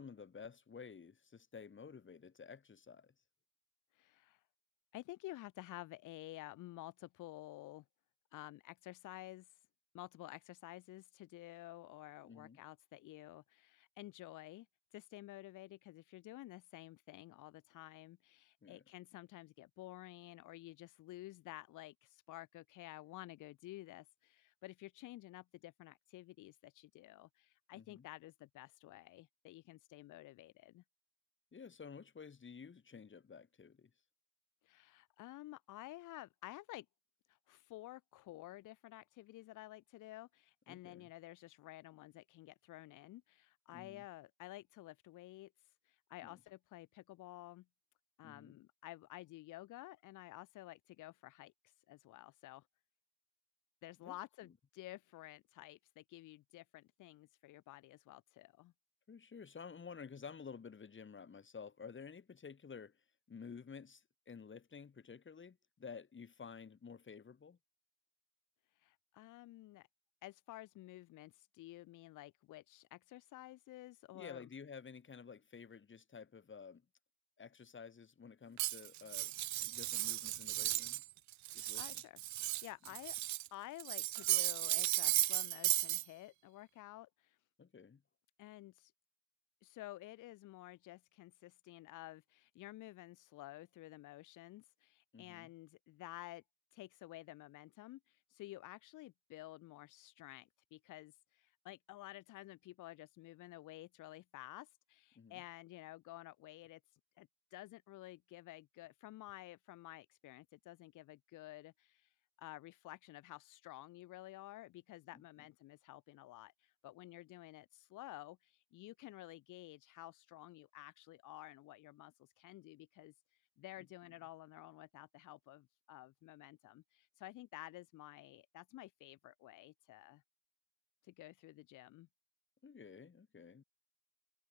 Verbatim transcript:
One of the best ways to stay motivated to exercise? I think you have to have a, uh, multiple, um, exercise multiple exercises to do or Mhm. workouts that you enjoy to stay motivated, 'cause if you're doing the same thing all the time, it Yeah. can sometimes get boring or you just lose that, like, spark, "Okay, I wanna go do this." But if you're changing up the different activities that you do, I think Mhm. that is the best way that you can stay motivated. Yeah, so in which ways do you change up the activities? Um, I have I have, like, four core different activities that I like to do, and then, you Okay. know, there's just random ones that can get thrown in. I, Mhm. uh, I like to lift weights. I Nice. also play pickleball. Mhm. Um, I I do yoga, and I also like to go for hikes as well, so there's That's lots of cool. different types that give you different things for your body as well too. For sure, so I'm wondering, 'cause I'm a little bit of a gym rat myself, are there any particular movements in lifting particularly that you find more favorable? Um, as far as movements, do you mean, like, which exercises Yeah, like, or do you have any kind of, like, favorite just type of, um, exercises when it comes to, uh, different movements in the weight room with Uh, lifting? sure. Yeah, I I like to do it's a slow motion HIIT workout. Okay. And so it is more just consisting of you're moving slow through the motions, Mhm. and that takes away the momentum, so you actually build more strength because, like, a lotta times when people are just moving the weights really fast Mhm. and, you know, going up weight, it's it doesn't really give a good from my from my experience, it doesn't give a good, uh, reflection of how strong you really are because that M'kay. momentum is helping a lot. But when you're doing it slow, you can really gauge how strong you actually are and what your muscles can do because they're doing it Mhm. all on their own without the help of of momentum. So I think that is my that's my favorite way to to go through the gym. Okay, okay.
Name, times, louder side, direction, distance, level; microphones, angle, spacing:
voice 1, 0.0-3.1 12.2-12.6 18.6-18.8 27.7-28.1 31.5-33.9 40.7-41.1 43.7-44.0 46.2-46.4 48.2-48.6 54.0-54.1 59.1-63.0 63.3-67.6 74.1-76.8 77.4-79.3 79.6-81.0 81.5-81.8 87.6-88.0 95.1-95.5 105.2-105.4 115.1-115.2 132.6-133.6, left 6 dB, 40° left, 7.4 m, -52 dB
voice 2, 3.9-4.4 4.9-7.8 8.3-9.6 9.9-14.7 14.9-30.8 34.6-36.9 37.3-45.5 45.9-47.7 48.2-52.7 53.8-58.7 68.8-69.9 70.2-74.5 81.5-82.2 82.5-83.2 83.5-87.4 88.4-88.9 89.6-96.4 96.7-106.8 107.2-112.1 112.4-123.1 123.6-130.2 131.0-132.1, left 16 dB, 90° left, 1.9 m, -52 dB
Cutlery silverware, 78.6-81.0 81.3-83.5 83.8-86.0, right 15 dB, 70° right, 0.6 m, -35 dB
cardioid pair, 90°, 30 cm